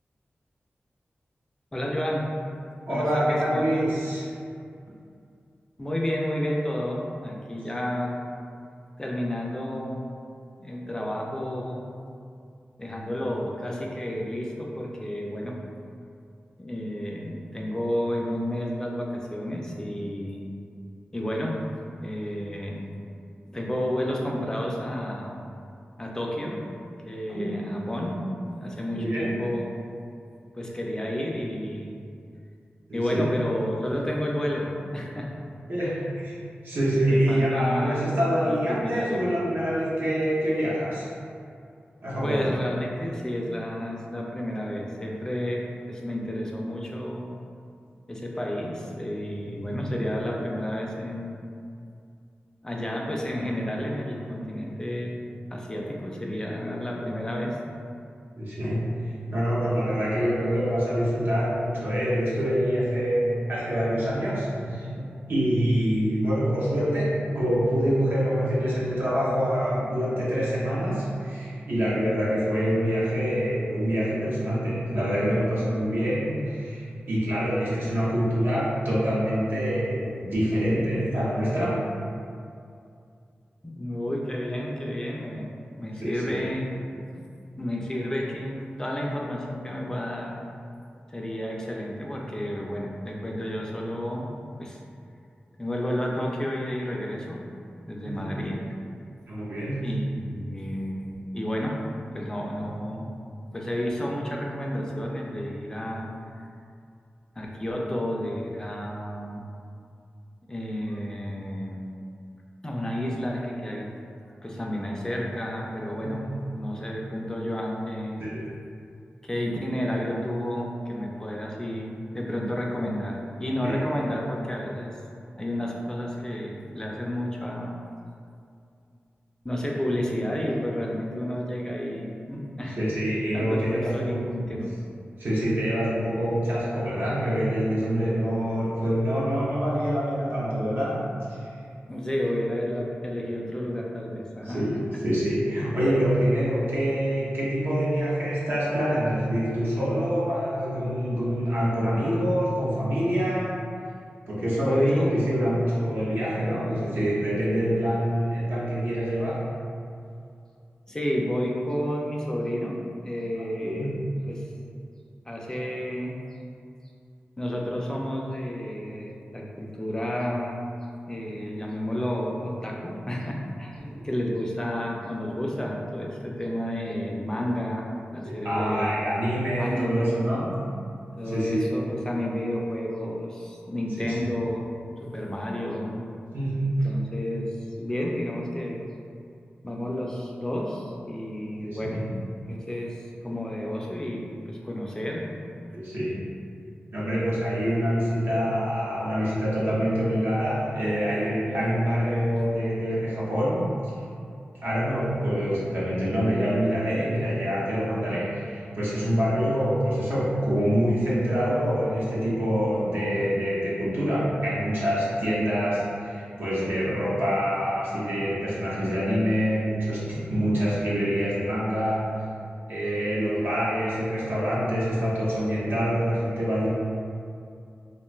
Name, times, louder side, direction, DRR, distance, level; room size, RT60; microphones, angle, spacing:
voice 1, 1.7-2.3 2.9-3.8 5.8-8.2 9.0-10.0 10.6-11.8 12.8-15.6 16.6-20.5 21.1-21.6 22.0-22.8 23.5-25.4 26.0-26.6 27.1-28.1 28.5-29.6 30.5-32.0 32.9-35.3 35.8-36.0 37.0-38.2 38.5-39.3 42.2-47.3 48.1-51.4 52.6-55.2 55.5-57.6 83.6-86.7 87.1-87.2 87.6-90.4 91.1-94.3 94.6-94.8 95.6-97.4 97.9-98.7 99.8-101.8 102.1-103.1 103.5-106.1 107.4-109.4 110.5-111.8 112.6-113.9 114.4-116.2 116.6-118.3 119.2-124.9 125.4-127.8 129.4-132.8 133.3-134.8 141.9-144.7 154.6-155.2 160.9-164.0 164.3-164.5 165.3-166.2 167.4-170.6 171.1-179.0 179.6-180.2 181.2-184.7 185.0-186.0 186.8-187.5 187.8-188.8 189.6-192.0 192.4-195.3, equal, 15° left, -1 dB, 0.4 m, -31 dB
voice 2, 2.8-4.3 27.3-27.5 28.9-29.3 32.9-33.2 35.7-36.3 36.6-41.1 42.0-42.5 49.4-49.8 58.4-59.0 59.3-64.9 65.3-81.9 86.0-86.4 98.0-98.3 99.3-99.9 116.0-116.3 118.2-118.4 123.6-124.1 132.8-134.2 135.2-141.1 144.5-153.6 154.3-159.6 163.5-163.9 173.8-174.0 178.2-180.7 181.3-181.7 184.1-184.2 186.3-186.9 191.6-192.1 195.7-196.2 196.9-203.9 204.6-222.2 222.7-226.7, equal, 70° right, -8 dB, 0.8 m, -26 dB
2.4 x 2.3 x 3.1 m, 2.4 s
wide cardioid pair, 100°, 4 cm